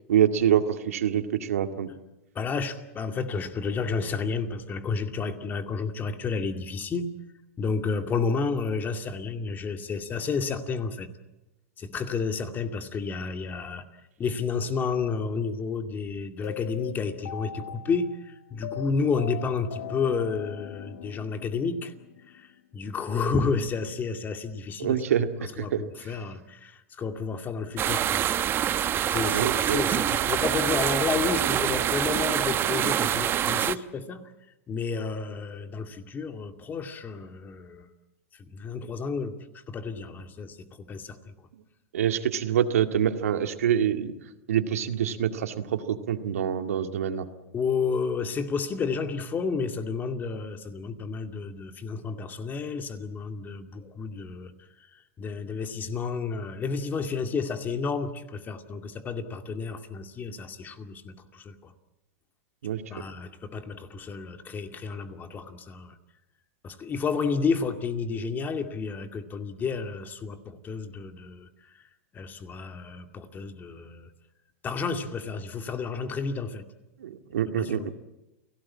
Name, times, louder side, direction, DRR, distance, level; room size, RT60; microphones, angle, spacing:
voice 1, 0.1-1.9 24.8-26.1 29.3-29.8 41.9-44.1 44.5-47.3 62.6-62.8 77.0-77.9, right 9 dB, 90° right, 7 dB, 2.0 m, -26 dB
voice 2, 2.3-7.1 7.6-11.1 11.8-13.9 14.2-21.9 22.3-25.0 25.4-28.2 28.8-34.3 34.7-37.9 38.4-39.4 39.7-41.3 47.5-54.5 54.8-61.7 62.9-66.0 66.6-71.9 72.1-74.1 74.6-76.6 77.6-77.9, left 5 dB, 25° left, 6 dB, 2.4 m, -31 dB
sound 1, 16.4-22.6, left 9 dB, 85° left, 1.4 m, -41 dB
sound 2, 27.8-33.7, right 10 dB, 30° right, 0.9 m, -25 dB
30.0 x 17.5 x 8.6 m, 0.99 s
hypercardioid pair, 125°, 8 cm